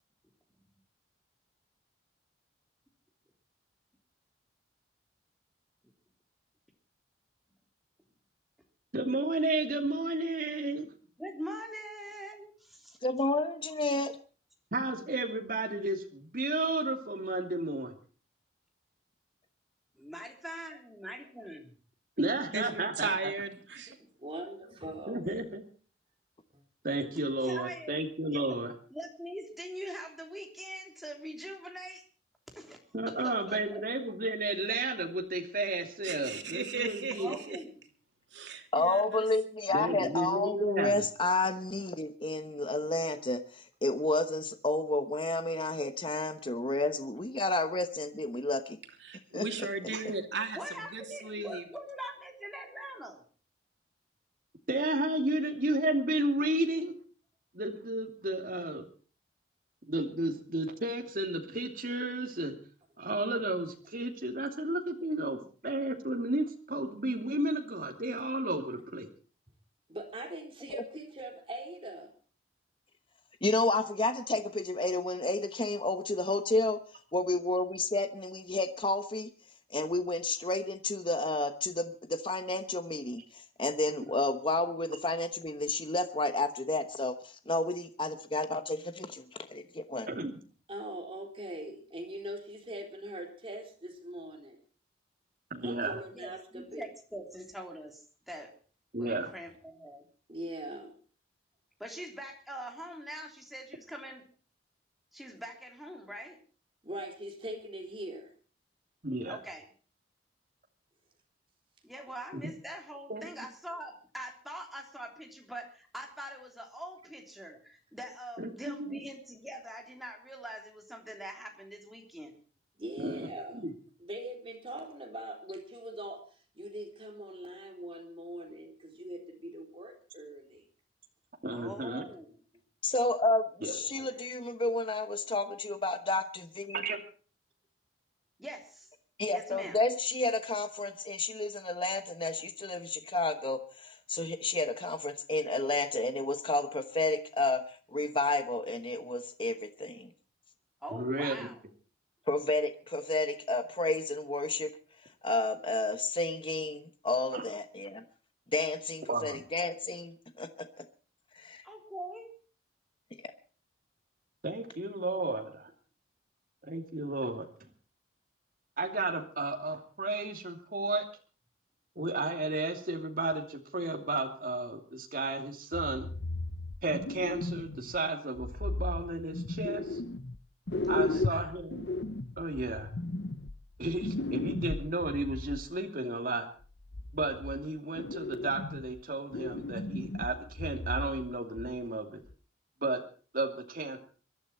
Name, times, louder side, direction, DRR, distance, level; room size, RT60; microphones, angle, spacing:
voice 1, 8.9-10.9 14.7-17.9 22.2-23.1 25.1-25.6 26.8-28.7 32.9-37.4 39.7-41.0 54.7-56.9 57.5-58.8 59.8-62.6 63.0-69.1 90.1-90.4 95.5-96.0 98.9-99.3 109.0-109.4 112.4-112.5 113.1-113.2 118.4-119.0 123.0-123.3 123.5-123.7 131.4-132.1 133.6-133.7 136.7-137.0 150.9-151.5 157.3-157.4 159.1-159.4 164.4-165.7 166.7-167.5 168.8-171.0 172.0-176.1 176.8-180.0 180.9-181.9 182.4-182.9 183.8-186.5 187.1-192.2 192.8-193.0 193.3-194.0, right 2 dB, 50° right, 3 dB, 2.7 m, -33 dB
voice 2, 11.2-13.0 20.0-21.6 24.0-24.1 27.4-28.0 28.3-28.6 28.9-32.0 32.5-32.8 33.1-33.8 37.1-37.7 50.5-53.2 70.6-70.7 96.1-98.5 99.0-100.1 101.8-104.2 105.1-106.4 109.2-109.6 111.8-122.3 131.5-132.4 138.4-138.9 139.3-139.8 150.8-151.6 161.6-162.3 165.2-165.4 180.9-181.5, equal, ahead, 1 dB, 3.3 m, -43 dB
voice 3, 13.0-14.2 38.7-48.8 49.3-49.4 70.7-70.8 73.4-76.8 77.1-79.3 79.7-90.1 132.8-136.8 139.2-150.1 152.3-154.7 155.2-158.0 158.5-160.9 161.3-161.6, left 2 dB, 30° left, 9 dB, 1.1 m, -31 dB
voice 4, 22.5-24.0 36.0-37.6 38.3-39.2 49.0-51.6, right 3 dB, 90° right, 5 dB, 2.9 m, -36 dB
voice 5, 24.2-25.4 26.5-26.6 69.9-72.1 90.7-94.6 95.6-96.9 100.3-101.0 106.8-108.3 122.8-123.6 124.0-126.2 126.6-130.6 133.7-134.2, right 1 dB, 30° right, 2 dB, 4.0 m, -42 dB
sound 1, 175.7-178.0 178.4-180.4 180.7-185.6 186.6-187.6 188.0-189.0 189.3-191.3 191.6-191.8 192.3-192.4, left 2 dB, 70° left, 0.9 m, -35 dB
22.5 x 12.5 x 4.3 m, 0.39 s
head